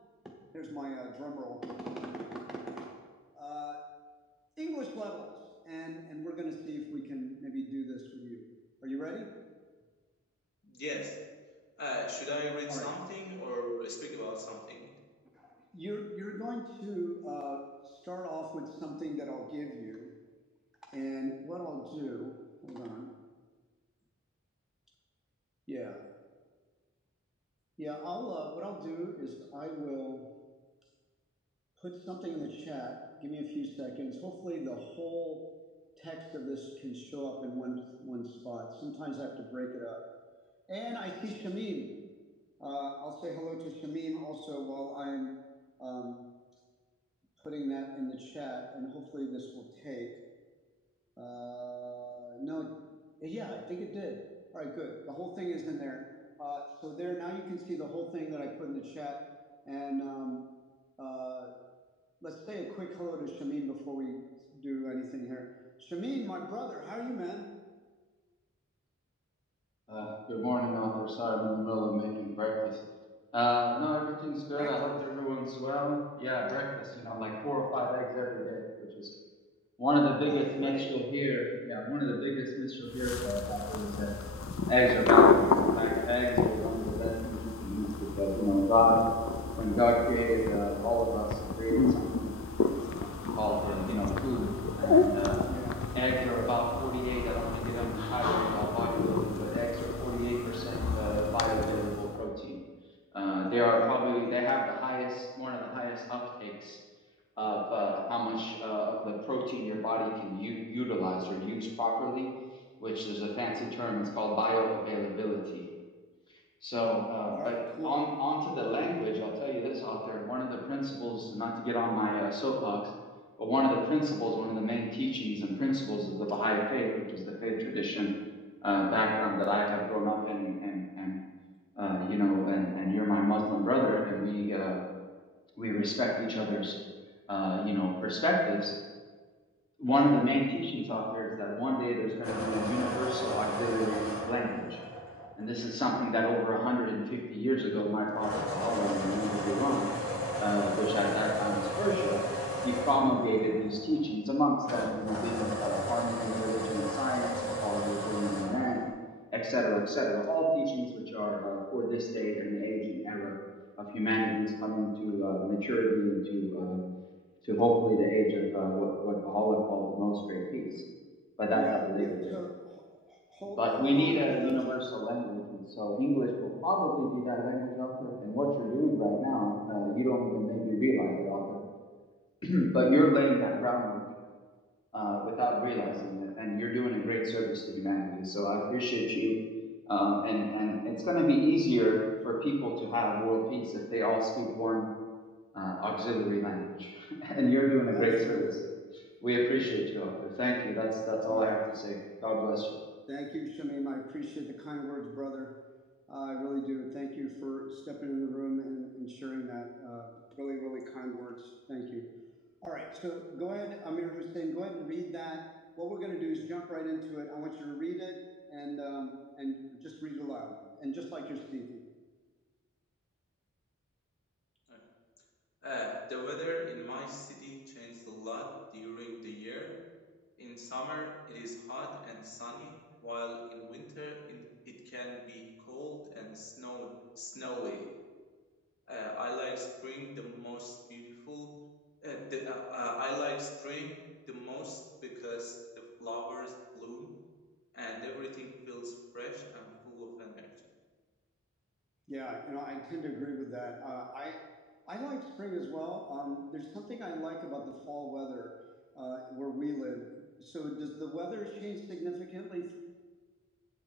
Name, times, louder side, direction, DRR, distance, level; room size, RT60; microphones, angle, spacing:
voice 1, 0.2-3.0 3.3-3.9 4.6-8.5 8.8-9.3 12.7-12.9 15.3-20.1 20.9-23.1 25.7-26.0 27.8-30.3 31.8-35.5 36.0-40.1 40.7-42.0 42.6-45.4 45.8-46.3 47.4-50.2 51.2-52.8 53.2-54.3 54.5-56.1 56.4-59.3 59.7-60.5 61.0-61.6 62.2-65.5 65.8-67.5 74.5-75.0 77.3-77.4 80.2-80.9 85.2-85.7 95.5-95.9 103.5-104.0 117.3-118.1 171.5-174.7 197.9-198.6 201.3-201.6 203.1-205.6 206.1-212.1 212.6-215.5 215.8-218.2 218.5-221.8 252.1-254.4 254.9-258.5 258.9-262.8, right 1 dB, ahead, -1 dB, 0.6 m, -40 dB
voice 2, 10.6-11.2 11.8-14.9 224.7-224.8 225.6-229.8 230.4-236.9 237.2-237.9 238.9-241.5 242.0-244.0 244.3-247.1 247.7-250.5, left 1 dB, 50° left, 1 dB, 1.2 m, -40 dB
voice 3, 69.9-72.6 73.3-78.6 78.9-79.1 79.8-84.1 84.7-89.0 89.6-92.3 93.0-93.1 93.4-94.5 94.8-95.4 95.9-102.6 103.1-106.8 107.4-112.3 112.8-115.6 116.6-117.6 117.8-122.8 123.4-128.1 128.6-131.2 131.8-134.8 135.6-136.8 137.3-138.8 139.8-144.8 145.4-149.9 150.4-152.2 152.6-158.8 159.3-163.3 163.9-166.8 167.4-170.8 171.4-172.3 173.6-181.6 182.4-184.0 184.9-189.4 189.9-194.9 195.5-198.5 199.2-202.7, equal, 25° left, 0 dB, 1.2 m, -30 dB
sound 1, 82.9-102.2, left 4 dB, 70° left, 0.5 m, -30 dB
pencil sharpener, 142.2-145.7 148.1-154.3 154.6-158.9, equal, 85° left, 2.0 m, -35 dB
8.4 x 7.3 x 3.9 m, 1.4 s
head